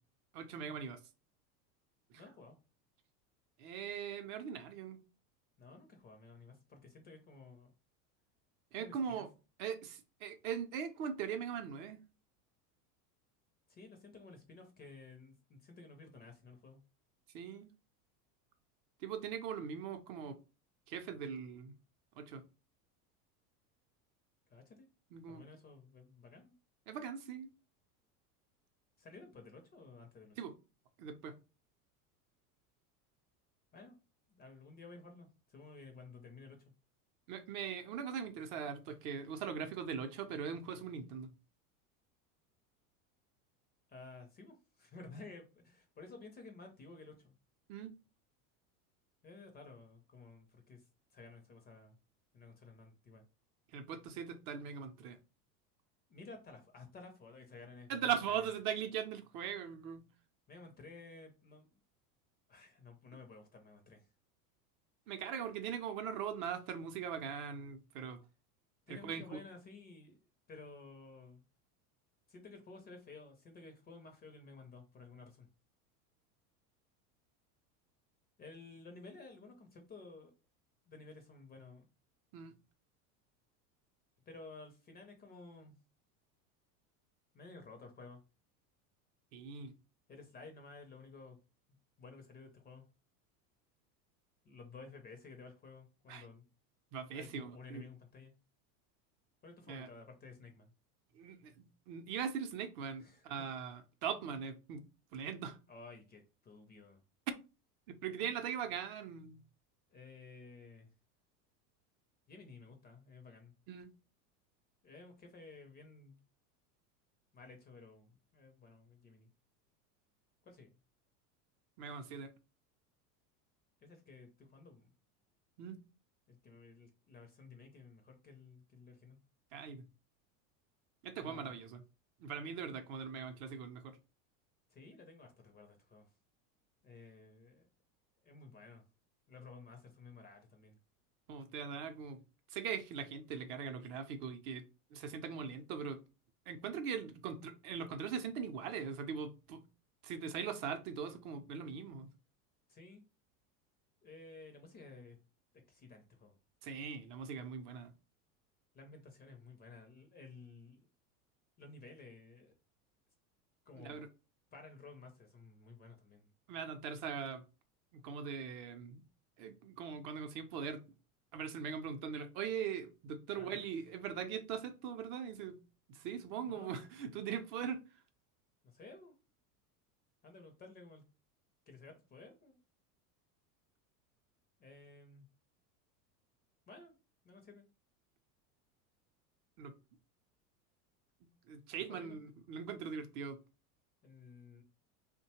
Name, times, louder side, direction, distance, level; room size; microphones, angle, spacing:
voice 1, 0.3-1.0 3.6-5.0 8.7-9.3 9.6-12.0 17.3-17.7 19.0-20.4 20.9-21.7 22.2-22.4 25.1-25.4 26.9-27.5 30.4-30.5 31.0-31.4 37.3-41.3 47.7-47.9 53.7-55.2 57.9-60.1 65.1-68.2 68.9-69.4 82.3-82.6 89.3-89.7 96.1-96.2 96.9-97.8 99.7-99.9 101.1-104.8 105.1-105.6 107.9-109.4 113.7-113.9 121.8-122.3 125.6-125.8 129.5-129.8 131.0-131.8 132.2-134.0 141.3-142.2 142.5-144.6 144.9-146.0 146.5-149.7 150.0-152.1 156.6-157.9 163.8-164.1 166.5-167.4 167.9-169.0 169.4-170.8 171.3-175.6 175.9-177.8 189.6-189.7 191.2-193.4, right 7 dB, 55° right, 0.6 m, -41 dB
voice 2, 2.1-2.6 5.6-7.7 8.8-9.3 13.7-16.8 24.5-24.9 25.3-26.5 29.0-30.4 33.7-34.0 34.3-36.7 43.9-47.4 49.2-50.8 51.1-52.0 52.3-53.2 56.1-58.5 60.5-61.7 62.5-64.1 68.9-70.2 70.5-71.4 72.3-75.5 78.4-80.3 80.9-81.9 84.3-85.8 87.3-88.2 90.1-91.4 92.0-92.8 94.4-96.4 97.1-98.3 99.4-100.7 103.0-103.5 105.7-107.0 109.9-110.9 112.3-113.5 114.8-116.2 117.3-119.3 120.4-120.7 123.8-124.9 126.3-129.2 131.2-131.8 134.7-136.1 136.8-137.7 138.2-138.8 139.3-140.8 152.7-153.0 154.0-155.2 155.7-156.4 158.7-160.9 161.6-162.5 163.7-164.1 164.5-166.3 173.3-173.6 176.4-176.7 177.6-177.7 178.6-179.2 180.2-181.0 181.7-182.6 184.6-185.3 186.7-186.9 187.2-187.7 191.9-192.2 194.0-194.6, left 3 dB, 20° left, 0.4 m, -54 dB
2.7 x 2.2 x 2.8 m
hypercardioid pair, 105°, 46 cm